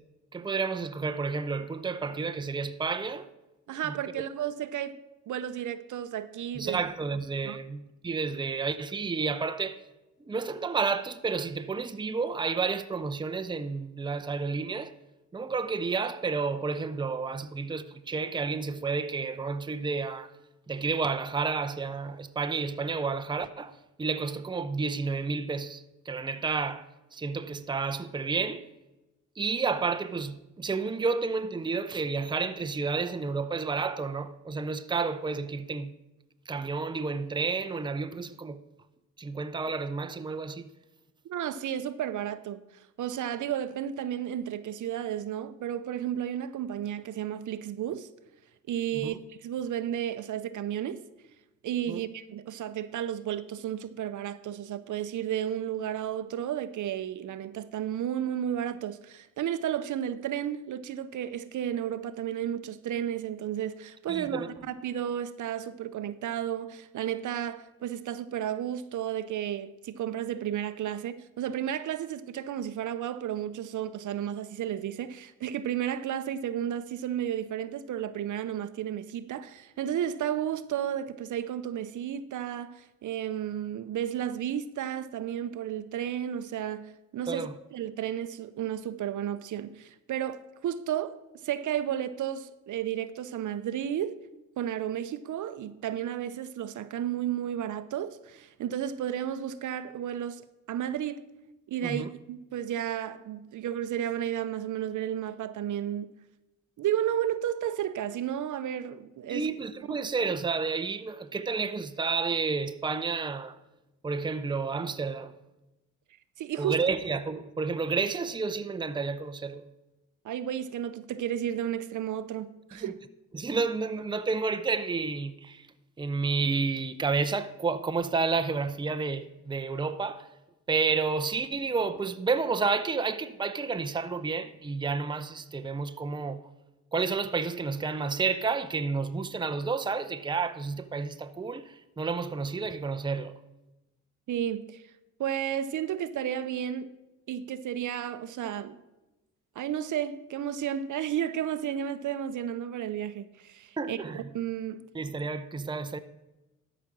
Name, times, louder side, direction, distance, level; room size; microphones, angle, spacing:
voice 1, 0.3-3.3 6.6-9.8 10.3-14.9 15.3-20.3 20.7-23.7 24.0-26.9 27.1-28.6 29.4-35.9 36.5-38.6 39.2-40.7 48.9-49.2 51.9-52.0 64.1-64.5 87.3-87.5 101.8-102.1 109.3-113.6 114.0-115.3 116.6-119.6 122.8-122.9 123.3-125.6 126.0-130.3 130.7-136.4 136.9-143.3 153.8-154.2 154.9-156.0, right 4 dB, 15° right, 0.5 m, -30 dB
voice 2, 3.7-5.0 5.3-6.8 7.4-7.6 41.2-42.6 43.0-48.1 48.7-51.0 51.6-91.2 91.4-94.2 94.6-100.4 100.7-101.2 101.7-106.1 106.8-109.5 109.9-110.0 116.4-116.8 120.2-123.0 144.3-144.8 145.2-146.9 147.3-148.8 149.6-154.8, right 10 dB, 70° right, 0.6 m, -33 dB
12.5 x 5.0 x 6.1 m
cardioid pair, 85°, 32 cm